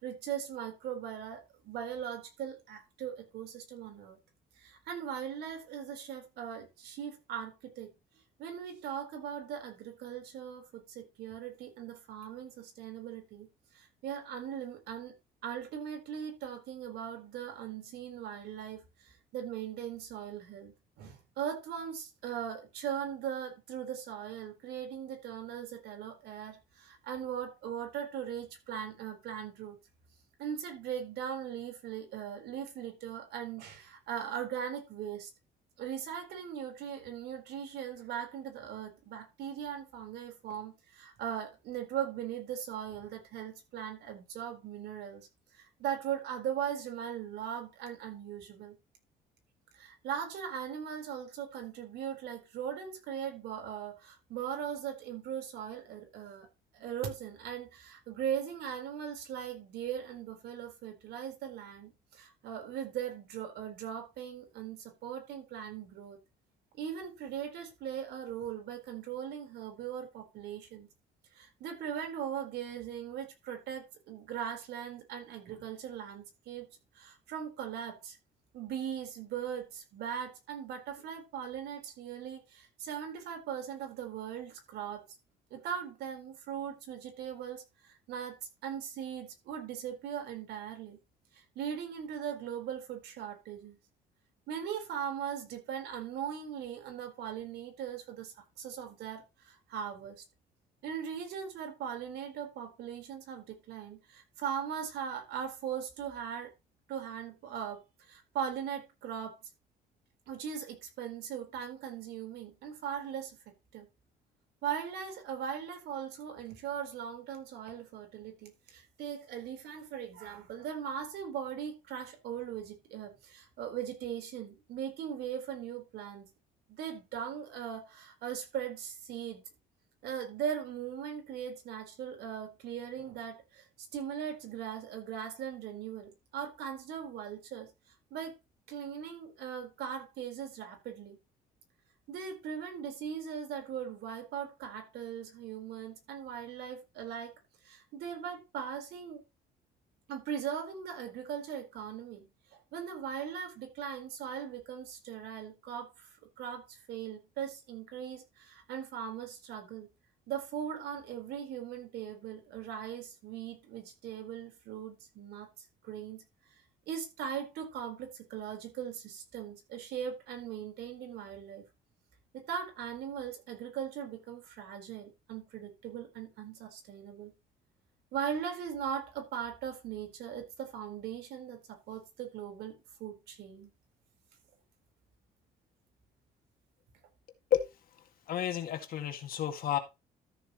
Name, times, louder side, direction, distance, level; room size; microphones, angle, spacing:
voice 1, 0.0-4.2 4.6-7.9 8.4-13.5 13.7-15.1 15.4-29.8 30.4-35.3 35.8-45.3 45.6-48.8 49.7-56.5 56.7-66.2 66.7-70.9 71.3-76.7 76.9-78.2 78.5-85.0 85.5-91.0 91.3-93.8 94.5-100.2 100.8-106.5 106.9-107.8 108.1-109.4 110.3-113.4 113.7-113.9 114.6-126.3 126.7-129.4 130.0-133.6 133.9-137.7 138.1-138.3 138.7-141.2 142.1-147.3 147.6-149.2 150.1-152.3 152.5-159.9 160.3-165.5 165.8-166.2 166.9-171.6 172.3-177.3 178.1-182.7 183.0-183.7, right 9 dB, 80° right, 4.3 m, -39 dB
voice 2, 188.3-189.8, left 10 dB, 60° left, 2.1 m, -31 dB
13.5 x 7.1 x 3.1 m
cardioid pair, 110°, 17 cm